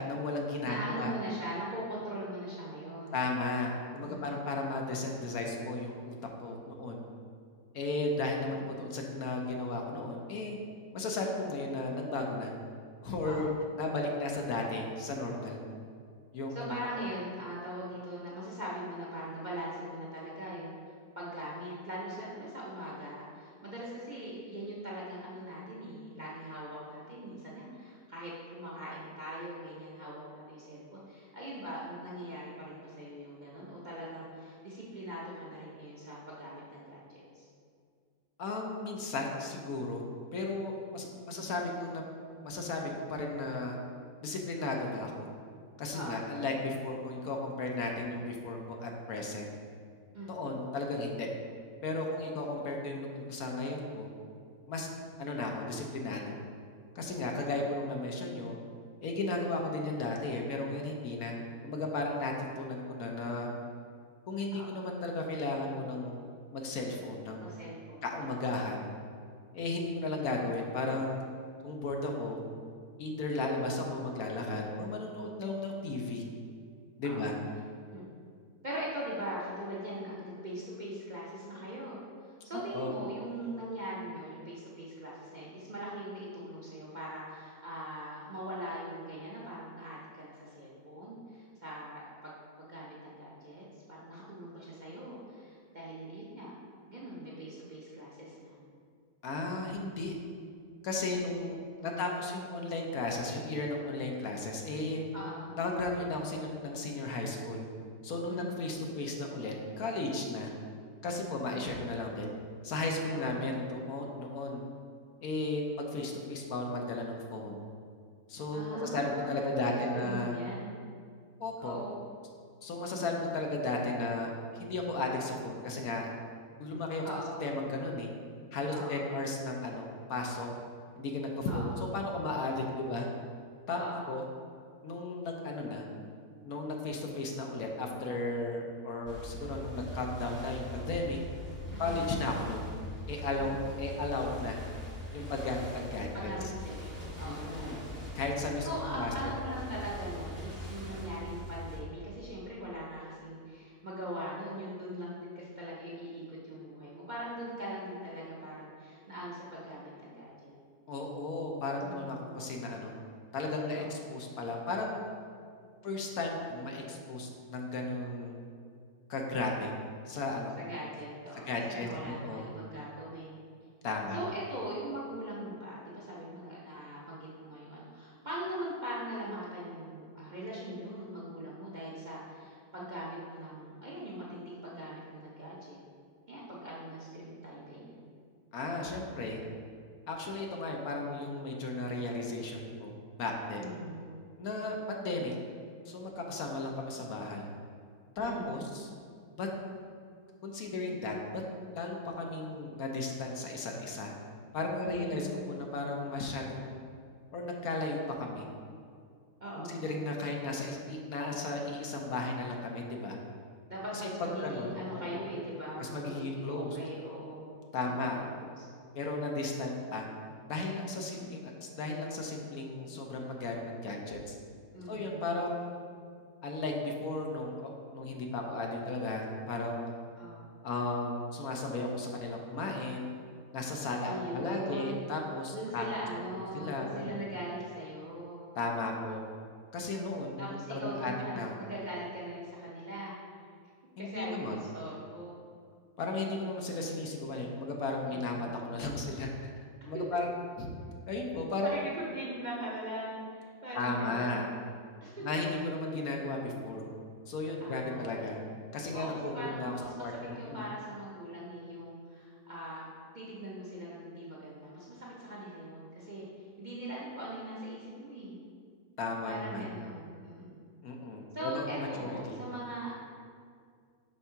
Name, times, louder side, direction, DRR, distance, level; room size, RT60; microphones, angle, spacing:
voice 1, 0.0-1.1 3.1-6.1 6.4-7.0 7.7-10.6 10.9-12.5 13.0-13.5 13.8-15.6 16.3-17.0 38.4-40.0 40.3-42.0 42.4-43.8 44.2-45.3 45.8-49.5 50.3-51.3 51.8-54.1 54.7-54.9 55.2-56.3 56.9-58.6 59.0-61.3 61.6-63.5 64.3-66.2 66.5-67.4 68.0-68.9 69.5-71.3 71.6-72.4 73.0-76.2 77.0-77.4 82.5-82.9 99.2-100.1 100.8-101.6 101.8-105.0 105.6-107.6 108.0-110.5 111.0-112.3 112.6-114.6 115.2-115.6 115.9-117.6 118.3-120.4 121.4-121.8 122.6-126.1 126.6-127.1 127.4-128.1 128.5-130.5 131.0-133.1 133.7-133.8 134.1-134.2 134.8-135.8 136.4-141.2 141.8-142.7 143.1-144.6 145.1-146.3 147.3-147.8 148.1-148.7 148.9-149.1 160.9-162.9 163.3-165.1 165.8-168.4 169.1-169.7 170.1-170.6 171.4-172.5 173.8-174.2 188.5-189.4 190.1-192.9 193.2-193.7 194.4-195.3 195.9-197.4 198.2-198.9 199.4-199.5 200.4-201.4 201.7-204.1 204.5-206.8 207.3-208.4 209.5-213.2 213.9-215.3 215.8-216.8 217.7-218.2 218.9-220.1 220.5-224.4 224.9-225.7 226.4-229.9 230.6-233.1 233.5-235.8 236.5-237.3 238.6-239.2 239.7-241.5 244.0-244.6 246.0-249.5 249.9-250.3 250.6-250.7 251.1-251.8 253.7-254.5 255.2-256.9 257.3-258.4 258.7-260.7 269.0-269.7 270.8-271.9 272.3-272.4, left 2 dB, 70° left, 1 dB, 1.2 m, -35 dB
voice 2, 0.6-3.2 4.0-4.5 8.6-8.8 13.2-13.6 16.5-20.7 21.2-37.5 41.0-41.5 45.9-46.3 50.1-50.4 57.5-57.6 64.5-64.8 67.4-68.0 77.0-77.3 77.9-78.1 78.6-82.0 82.4-92.3 92.6-96.5 96.9-98.6 101.8-102.3 105.1-105.6 108.3-108.6 111.5-111.6 113.1-113.4 118.5-120.7 121.6-121.9 127.0-127.4 128.7-129.0 131.5-131.8 133.7-134.1 141.7-142.0 143.4-143.5 146.1-147.7 148.1-148.2 148.6-160.5 161.8-162.3 163.7-164.0 170.6-173.4 174.1-185.8 186.3-188.1 193.6-194.1 198.2-198.7 204.8-205.4 209.4-209.9 213.7-217.5 217.9-218.0 218.2-218.7 220.0-220.1 221.1-221.4 224.7-225.3 230.2-230.4 234.0-235.1 235.5-238.5 240.4-243.1 244.0-245.3 248.1-248.6 249.9-250.2 251.6-254.5 255.0-255.3 257.6-258.4 258.9-260.1 260.4-262.8 263.1-266.3 266.6-268.4 269.2-270.7 271.3-272.9, right 1 dB, 40° right, -6 dB, 0.7 m, -41 dB
sound 1, 139.1-151.8, left 1 dB, 15° left, 0.3 m, -42 dB
5.5 x 3.5 x 5.6 m, 2.1 s
omnidirectional pair, 1.6 m